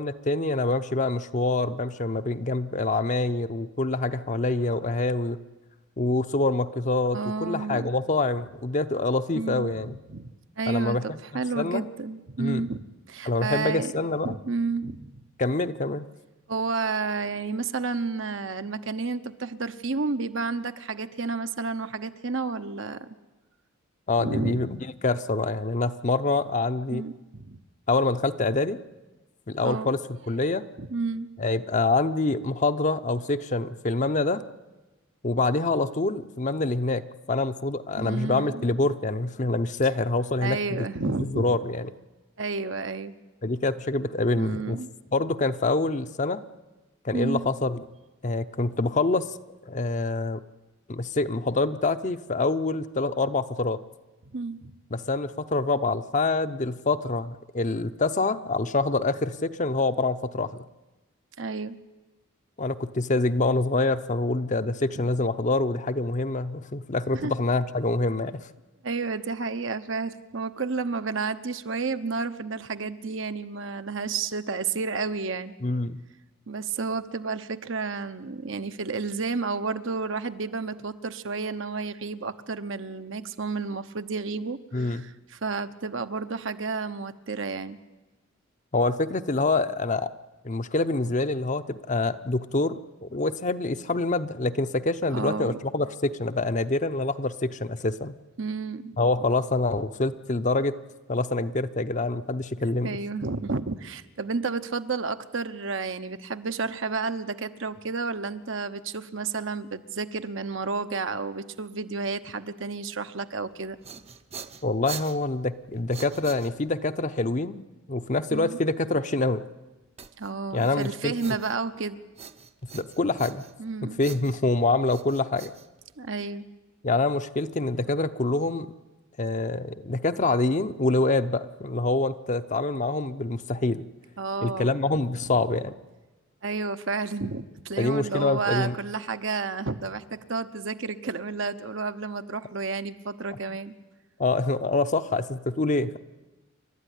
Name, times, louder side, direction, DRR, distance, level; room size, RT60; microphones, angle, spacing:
voice 1, 0.0-5.4 6.0-10.0 10.7-11.2 11.6-11.8 12.4-12.7 13.2-14.4 15.4-16.0 24.1-27.0 27.9-28.8 29.5-30.7 31.4-34.4 35.2-37.0 37.3-41.9 43.4-44.8 45.1-46.4 47.0-47.8 48.2-49.3 49.7-50.4 50.9-53.8 54.9-60.6 62.6-68.5 75.6-76.0 84.7-85.0 88.7-90.1 90.4-98.1 99.0-100.7 101.1-103.0 114.6-119.4 120.5-121.1 122.7-123.4 124.0-125.5 126.8-128.7 129.2-133.8 134.4-135.7 137.8-138.8 144.2-146.0, left 3 dB, 35° left, 11 dB, 0.7 m, -26 dB
voice 2, 7.1-7.9 9.3-13.9 14.2-15.2 16.5-23.1 24.2-24.8 26.9-27.6 29.6-29.9 30.8-31.3 37.9-38.6 40.4-41.6 42.4-43.1 44.4-44.9 47.1-47.4 54.3-54.7 61.4-61.8 67.1-67.4 68.8-75.5 76.5-87.8 95.1-95.6 98.4-99.0 102.8-113.8 118.3-118.6 120.2-122.0 123.6-124.0 126.0-126.5 134.2-134.8 135.2-135.3 136.4-143.7, right 4 dB, 65° right, 10 dB, 1.0 m, -31 dB
sound 1, 113.5-116.9 120.0-121.8 122.2-123.7 124.0-126.3, right 6 dB, 30° right, 0.8 m, -43 dB
28.5 x 12.5 x 10.0 m, 1.1 s
head